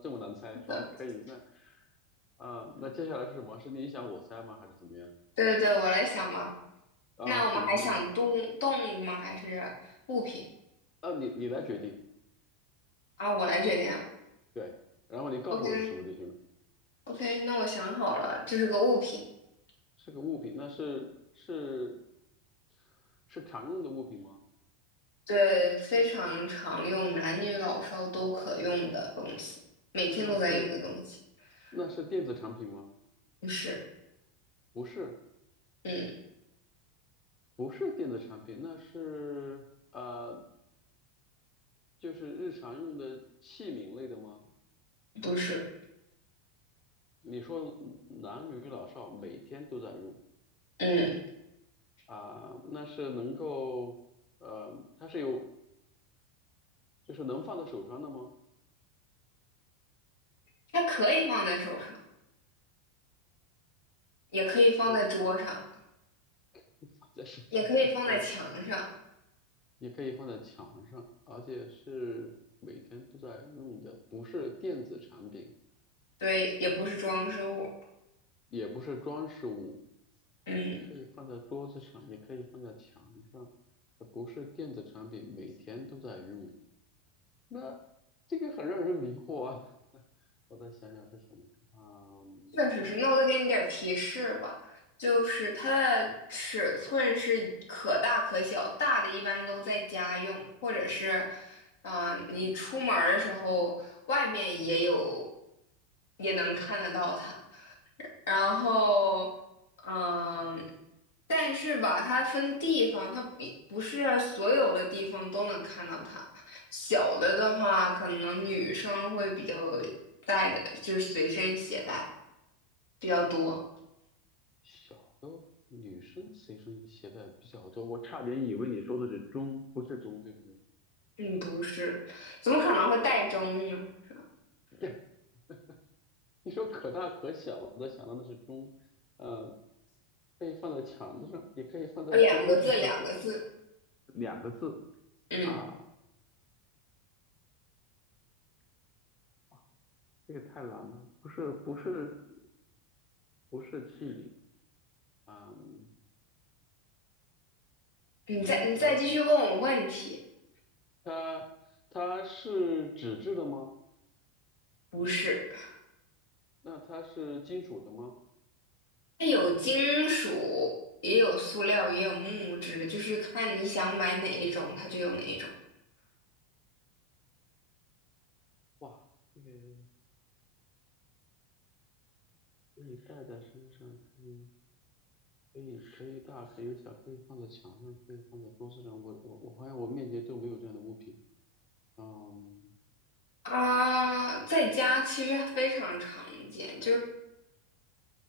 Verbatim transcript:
这么难猜，好，可以。那啊，那接下来是什么？是你想我猜吗？还是怎么样？对对对，我来想嘛。那啊，我们还行行。想动动物吗？还是物品？啊，你你来决定。啊，我来决定啊。对，然后你告诉我是什么 OK 就行了。OK，那我想好了，这是个物品。是个物品，那是是是常用的物品吗？对，非常常用，男女老少都可用的东西，每天都在用那是的东西。那是电子产品吗？不是。不是，嗯。不是电子产品，那是呃，就是日常用的器皿类的吗？不是。你说男女老少每天都在用嗯。啊，那是能够呃，它是有就是能放在手上的吗？它可以放在手上，也可以放在桌上，放在手也可以放在墙上。也可以放在墙上，而且是每天都在用的，不是电子产品，对，也不是装饰物。也不是装饰物，可以嗯。放在桌子上，也可以放在墙上，它不是电子产品，每天都在用。那这个很让人迷惑啊！我再想想，再想想啊，确实是，那我再给你点儿提示吧，就是它的尺寸是可大可小，大的一般都在家用，或者是啊、你出门儿的时候外面也有，也能看得到它。然后，嗯，但是吧，它分地方，它比不是所有的地方都能看到它。小的的话，可能女生会比较带的，就是随身携带比较多。小的女生随身携带比较多，我差点以为你说的是钟，不是钟，对不对？嗯，不是，怎么可能会带钟呢？是吧？你说可大可小，我在想到的是钟，呃，可以放在墙上，也可以放在两个字，桌子上，两个字。两个字嗯。啊，这个太难了，不是不是不是器皿，嗯，你再你再继续问我问题。它它是纸质的吗？不是。那它是金属的吗？它有金属，也有塑料，也有木质，就是看你想买哪一种，它就有哪一种。哇，这个可以戴在身上，可以可以可以大可以小，可以放在墙上，可以放在桌子上。我我我发现我面前都没有这样的物品。嗯，啊，在家其实非常常见，就是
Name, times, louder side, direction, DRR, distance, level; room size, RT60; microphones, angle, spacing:
voice 1, 0.0-1.8 2.4-5.1 7.2-7.9 11.0-12.0 14.5-14.8 15.1-16.4 20.0-22.0 23.3-24.4 30.2-30.7 31.7-32.9 34.7-35.2 37.6-39.6 39.9-40.4 42.0-44.5 47.2-50.2 52.1-53.9 54.4-55.4 57.1-58.3 64.9-65.0 66.5-66.6 67.2-67.6 68.1-68.3 69.8-72.3 72.6-75.5 78.5-79.8 80.8-83.5 84.0-86.5 87.5-87.8 88.3-89.6 90.5-91.5 91.7-92.5 124.6-125.4 125.7-130.6 134.7-134.9 135.5-135.8 136.4-138.7 139.2-139.5 140.4-142.9 144.1-144.8 145.4-145.8 149.5-149.6 150.3-152.2 153.5-154.3 155.3-155.9 158.8-158.9 161.0-161.5 161.9-163.7 166.6-168.2 178.8-179.0 179.4-179.8 182.8-184.5 185.5-191.2 192.0-192.7, left 3 dB, 30° left, 3 dB, 0.8 m, -40 dB
voice 2, 5.4-6.5 7.3-9.7 10.1-10.4 13.2-14.0 15.6-15.9 17.1-19.2 25.3-29.6 29.9-31.0 31.7-31.8 33.4-33.8 35.8-36.1 45.2-45.6 50.8-51.1 60.7-62.0 64.3-65.6 67.5-68.9 76.2-77.7 80.5-80.8 92.5-105.2 106.2-107.7 108.0-109.3 109.8-110.6 111.3-116.2 116.5-119.9 120.3-122.0 123.0-123.6 131.2-133.8 142.1-143.4 145.3-145.5 158.3-160.2 164.9-165.7 169.2-170.7 171.0-175.5 193.4-197.0, left 2 dB, 90° left, -2 dB, 2.1 m, -29 dB
6.4 x 3.9 x 4.6 m, 0.83 s
supercardioid pair, 120°, 0 cm